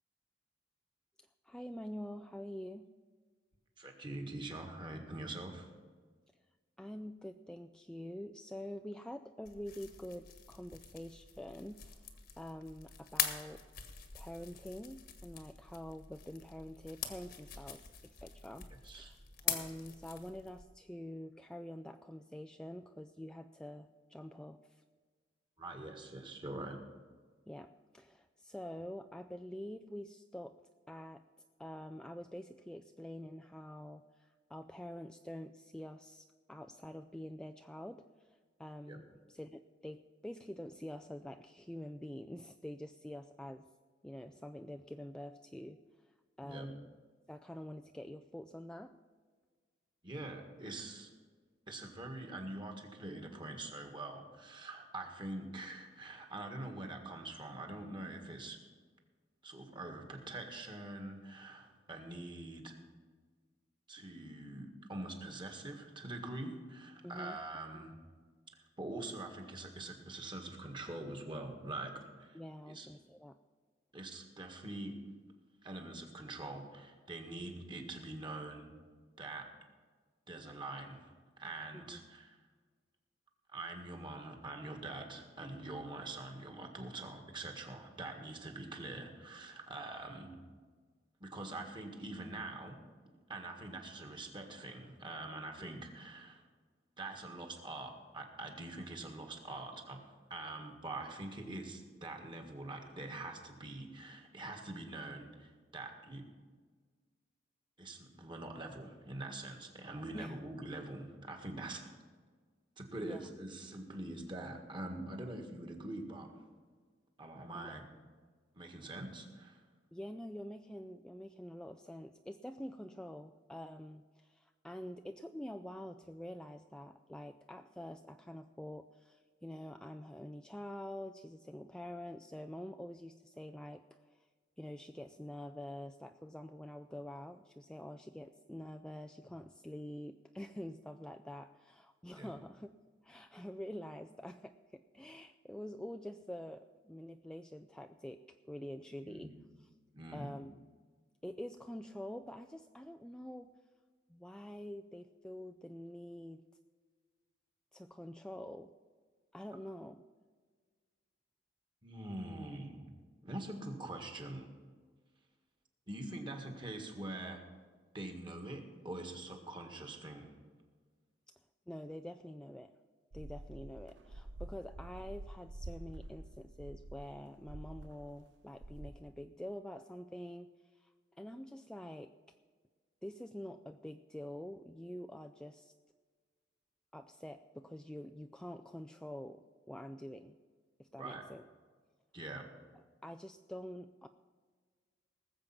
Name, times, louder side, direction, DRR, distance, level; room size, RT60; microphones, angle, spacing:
voice 1, 1.4-2.9 6.8-12.0 12.4-13.6 14.1-19.2 19.4-24.8 27.5-30.6 30.9-31.3 31.6-38.0 38.6-43.6 44.0-45.8 46.4-46.9 47.3-49.0 67.0-67.4 67.7-67.8 72.3-73.4 81.7-82.0 95.6-95.8 110.1-110.4 113.0-113.3 117.5-118.0 119.9-134.2 134.6-142.7 143.0-148.2 148.5-149.3 149.6-149.7 150.1-150.7 151.2-153.5 154.1-156.4 157.7-158.7 159.3-160.0 171.7-172.7 173.1-180.9 181.2-182.1 183.0-185.7 186.9-190.4 190.8-191.4 192.7-194.1, left 1 dB, 5° left, 5 dB, 0.3 m, -47 dB
voice 2, 3.8-5.7 18.7-19.1 25.6-26.8 38.9-39.0 46.4-46.7 50.0-51.1 51.7-58.6 59.4-62.8 63.9-68.0 68.8-72.4 72.7-72.9 73.9-75.0 75.6-78.7 79.2-79.4 80.3-81.1 81.4-82.4 83.5-90.4 91.2-92.8 93.3-96.4 97.0-106.3 107.8-112.0 112.8-116.3 117.2-117.9 118.5-119.6 142.1-142.3 149.0-149.4 149.9-150.3 161.8-162.9 163.2-164.5 165.9-167.4 167.9-170.3 191.0-191.2 192.1-192.5, right 2 dB, 25° right, 4 dB, 1.8 m, -44 dB
sound 1, 9.5-20.6, left 9 dB, 55° left, 1.5 m, -43 dB
sound 2, 173.1-178.3 178.5-178.9, right 2 dB, 75° right, 0.7 m, -48 dB
19.0 x 7.5 x 5.8 m, 1.5 s
head